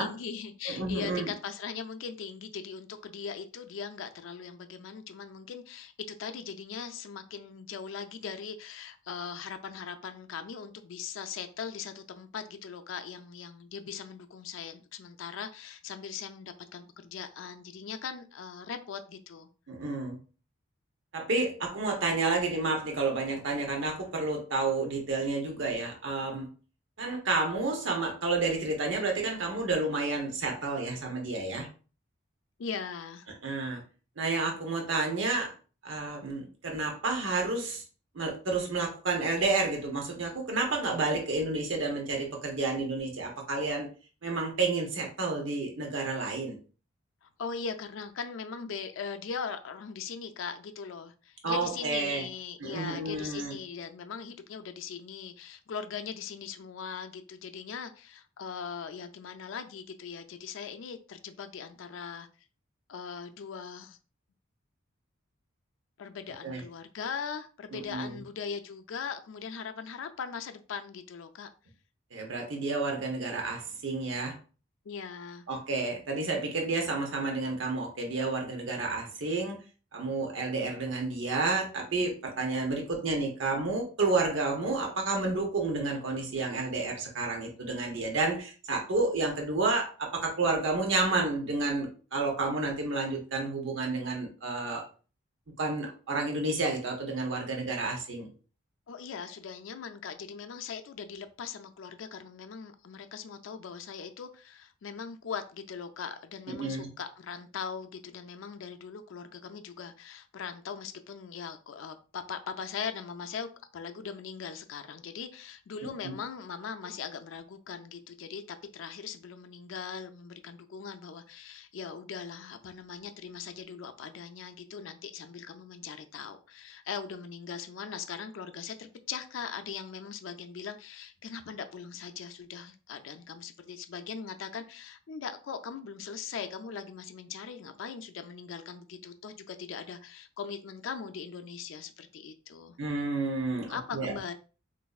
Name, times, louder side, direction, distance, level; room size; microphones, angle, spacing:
voice 1, 0.0-19.5 32.6-33.3 47.2-62.3 62.9-64.0 66.0-71.5 74.9-75.4 98.9-118.4 118.7-142.8 143.7-144.3, left 6 dB, 70° left, 0.4 m, -40 dB
voice 2, 0.6-1.3 19.7-20.2 21.1-26.5 27.0-31.7 33.4-33.8 34.2-35.5 35.8-37.8 38.1-43.9 44.2-46.6 51.4-52.2 52.6-53.5 66.4-66.6 67.7-68.1 72.1-74.4 75.5-79.6 79.9-94.8 95.6-98.3 106.5-106.9 116.0-116.1 142.8-144.1, right 3 dB, 65° right, 0.8 m, -30 dB
4.1 x 2.5 x 2.3 m
head